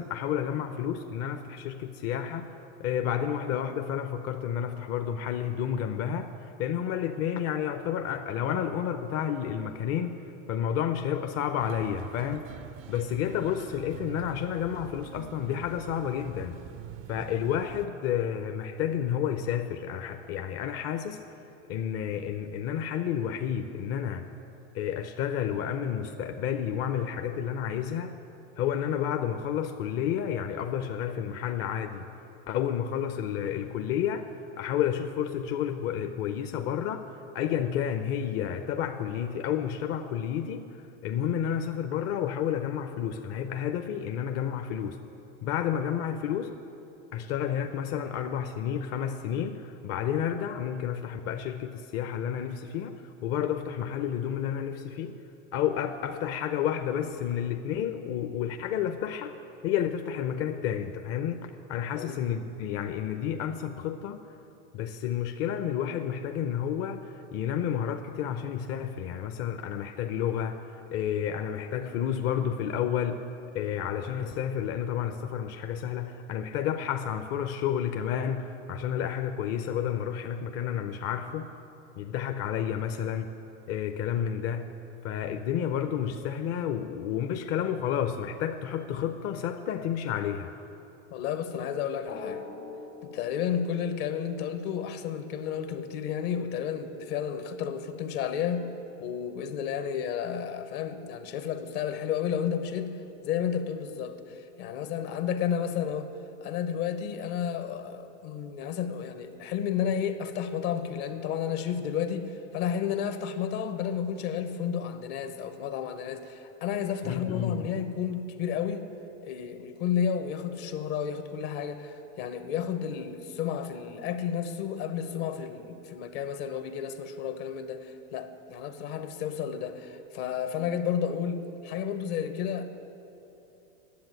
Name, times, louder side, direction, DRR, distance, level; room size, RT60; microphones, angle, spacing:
voice 1, 0.0-2.5 2.8-10.2 10.5-16.6 17.1-21.2 21.7-24.3 24.7-28.1 28.6-32.1 32.5-34.3 34.6-40.7 41.0-45.0 45.4-46.6 47.1-55.1 55.5-59.3 59.6-64.2 64.7-73.3 73.5-81.5 82.0-83.3 83.7-84.7 85.0-90.6 117.0-117.6, left 9 dB, 45° left, 6 dB, 0.6 m, -30 dB
sound 1, 11.6-17.9, right 12 dB, 35° right, 0.4 m, -45 dB
voice 2, 91.1-92.4 93.0-98.7 99.0-103.0 103.2-106.1 106.4-118.9 119.2-132.6, left 8 dB, 65° left, 9 dB, 1.1 m, -32 dB
Drum, 92.1-94.6, left 5 dB, 85° left, 1.6 m, -43 dB
10.5 x 7.4 x 9.2 m, 2.9 s
hypercardioid pair, 100°, 36 cm